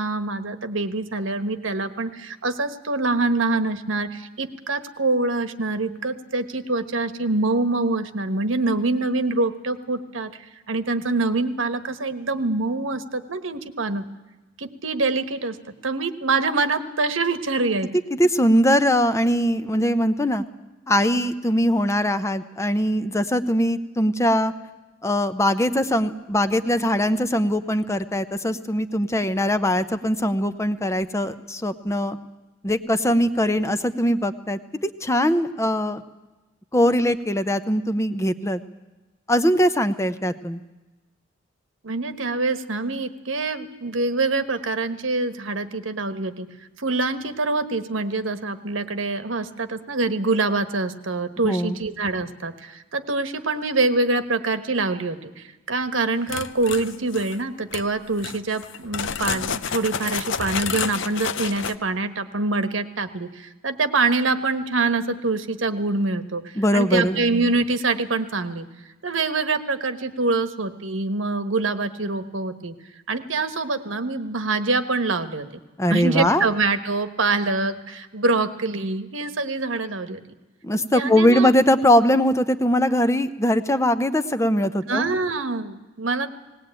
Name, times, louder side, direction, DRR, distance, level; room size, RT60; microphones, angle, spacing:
voice 1, 0.0-14.0 14.6-15.6 15.8-17.9 41.8-46.5 46.8-68.6 69.0-72.7 73.1-75.5 75.9-80.2 80.9-81.5 84.9-86.3, right 3 dB, 80° right, 10 dB, 1.3 m, -25 dB
voice 2, 18.2-20.4 20.9-24.5 25.0-32.2 32.6-36.0 36.7-38.6 39.3-40.6 51.4-51.8 66.6-67.2 75.8-76.5 80.6-85.1, equal, 15° left, 11 dB, 0.7 m, -21 dB
sound 1, 56.3-57.4 57.7-57.9 58.2-61.8, left 7 dB, 65° left, 0.7 m, -29 dB
18.5 x 18.5 x 8.9 m, 1.1 s
head